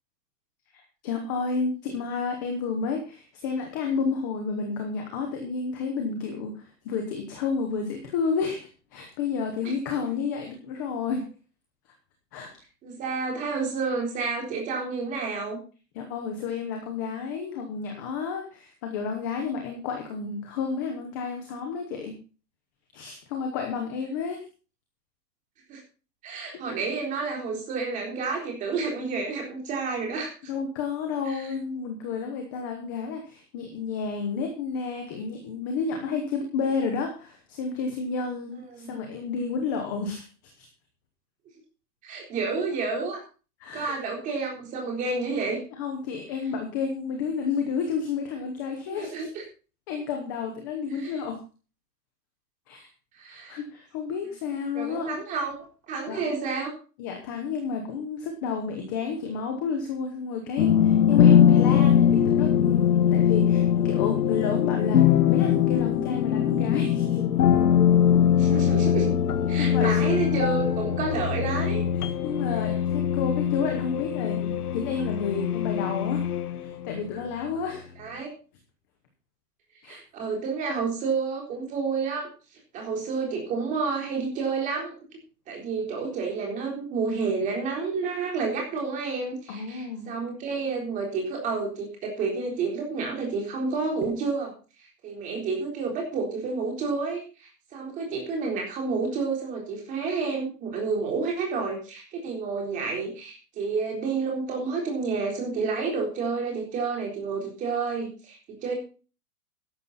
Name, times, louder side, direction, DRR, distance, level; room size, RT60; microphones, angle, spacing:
voice 1, 0.7-11.2 12.3-12.5 15.9-22.2 22.9-24.4 30.5-40.3 40.6-40.7 43.6-43.9 45.8-49.3 49.9-51.4 52.7-52.9 53.3-55.2 56.1-56.2 57.0-67.2 69.6-70.0 71.9-76.2 76.5-77.9 79.8-80.0 89.5-90.1, left 5 dB, 10° left, 4 dB, 0.8 m, -31 dB
voice 2, 12.8-15.6 25.7-25.8 26.2-30.3 31.3-31.5 38.7-38.9 42.0-43.2 43.7-45.6 48.9-49.4 51.0-51.2 53.2-53.6 54.7-56.7 68.3-69.1 69.5-71.8 78.0-78.3 79.9-82.3 82.7-84.9 85.5-94.5 95.0-108.7, right 4 dB, 15° right, 0 dB, 3.9 m, -30 dB
sound 1, 60.6-77.1, left 9 dB, 65° left, 1.5 m, -22 dB
13.5 x 11.5 x 4.2 m, 0.35 s
hypercardioid pair, 180°, 50 cm